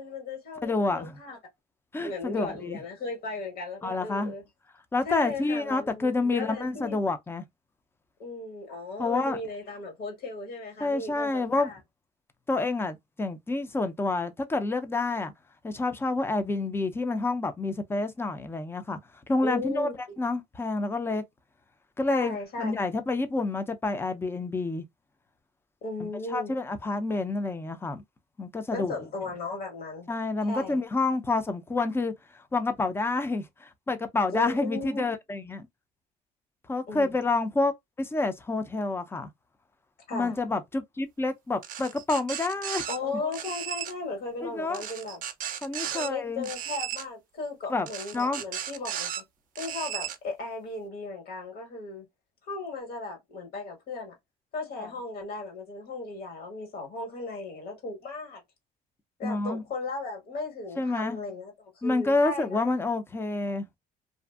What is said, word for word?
มันจะชอบ สะดวก ภาคอะเหมือน สะด หยว ก ดเห ดี รียญนะ เคยไปเหมือนกัน แล้ว อ๋ ก็ อ เหรอ เอ คะ อ แล้วใช่แต่ที่ ค่ะ เนาะ แต่คือจะมี แล้ แล้ว ว แต่มัน ที่ สะดวกไง อืม อ๋อ เพราะมัว่าน จะมีในตามแบบโฮสเทล ใช่ไหมคะ ที่มี ใช่ ๆ เพราะ เครื่องซักผ้า ตัวเองอะ อย่างที่ส่วนตัว ถ้าเกิดเลือกได้อะ จะชอบ ชอบพวก Airbnb ที่มันห้องแบบมีสเปซหน่อย อะไรอย่างเงี้ยค่ะ โรงอืแรมที่นู่นเล็กม เนาะ แพงแล้วก็เล็ก ก็เลใย ช่ ส่วนใหญ่ถ้าไปญี่ปุ่นมักจะไป Airbnb อืไม่ชอบที่เป็ม นอะพาร์ตเมนต์ อะไรอย่างเงี้ยค่ะ มันก็สะมันดวส่ก วนตัวเนาะแบบนั้น ใช่ แล้วใชมันก็จะมี่ ห้องพอสมควร คือวางกระเป๋าได้ เปิดกระเป๋า อืได้ มีที่เดิม น อะไรอย่างเงี้ย เพราะอืเคยไปลองพม วก Business Hotel อะค่ะ ค่มันจะะ แบบจุ๊บจิ๊บเล็ก แบบเปิดกระเป๋าไม่ได้ อ๋อ ใช่ ๆ ๆ เหมือนเคยไปเออ ลองเหเมืนาอนกัะ น เป็นแบบ เพราะนี่เคมันนิด ย เจอแคบมาก คือเกาะ แบบ เหมือนเเนาะ กาะ เหมือนที่บอกเลยค่ะ นี่ก็แบบ เอ Airbnb เหมือนกัน ก็คือห้องมันจะแบบเหมือนไปกับเพื่อนอะ ก็แชค่ร์ห้ะ องกันได้ แบบมันจะเป็นห้องใหญ่ ๆ แล้วมี สอง ห้องข้างใน อย่างเงี้ย แล้วถูกมาก แบเนาบตกะ คนละแบบไม่ถึง ใช่ไหม พัน อะไรอย่างเงี้ย ต่อคืมันก็น ใรชู้สึกว่า มันโอเค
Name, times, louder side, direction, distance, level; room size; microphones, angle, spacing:
voice 1, 0.0-1.4 2.0-4.4 5.0-7.0 8.2-11.8 19.4-20.0 22.1-22.8 25.8-26.5 28.7-30.1 30.5-30.8 34.3-35.1 36.9-37.1 40.1-40.3 42.9-45.2 45.9-49.1 49.6-52.0 52.5-54.2 54.5-58.4 59.2-61.5 61.8-62.7, left 3 dB, 60° left, 1.5 m, -36 dB
voice 2, 0.6-1.2 1.9-2.8 3.8-4.3 4.9-7.4 9.0-9.4 10.8-11.7 12.5-15.3 15.6-19.0 19.3-21.2 22.0-24.8 26.0-28.0 28.4-28.9 30.1-32.1 32.5-35.7 36.7-37.7 38.0-39.3 40.1-43.3 44.4-44.8 45.6-46.5 47.7-47.9 48.1-48.4 54.8-54.9 59.2-59.6 60.8-61.2 61.8-63.7, left 3 dB, 15° left, 0.4 m, -28 dB
sound 1, 41.6-43.0 43.3-43.9 44.7-46.1 46.4-47.1 47.9-49.2 49.6-50.2, right 10 dB, 55° right, 0.5 m, -35 dB
2.5 x 2.4 x 2.3 m
cardioid pair, 110°, 17 cm